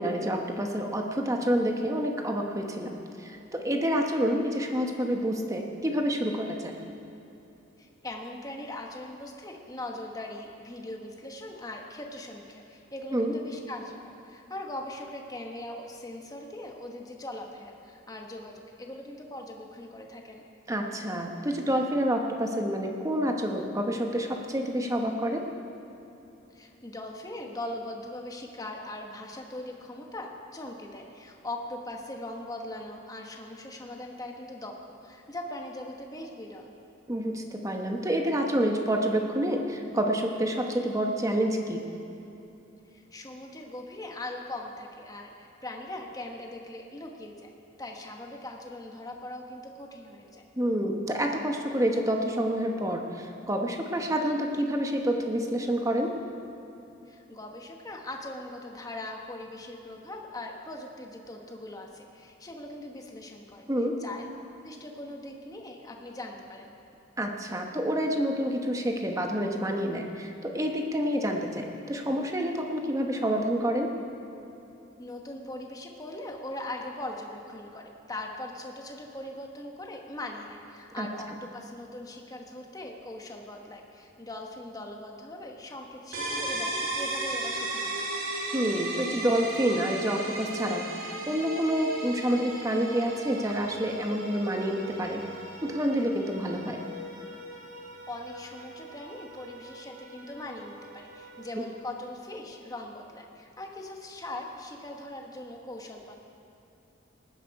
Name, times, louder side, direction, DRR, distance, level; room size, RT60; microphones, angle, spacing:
voice 1, 0.0-6.8 13.1-13.3 20.7-25.4 37.1-41.8 50.6-56.1 63.7-63.9 67.2-73.9 81.0-81.1 88.5-90.9 91.3-95.2 95.6-96.8 101.5-101.6, equal, 15° right, 2 dB, 1.1 m, -28 dB
voice 2, 7.8-20.4 26.5-36.7 42.9-47.5 47.8-50.4 57.1-63.7 64.0-64.3 64.6-66.7 75.0-87.9 98.1-106.1, left 1 dB, 20° left, 1 dB, 1.2 m, -40 dB
sound 1, 86.1-101.7, right 2 dB, 85° right, 2.5 m, -36 dB
19.0 x 10.0 x 4.8 m, 2.9 s
head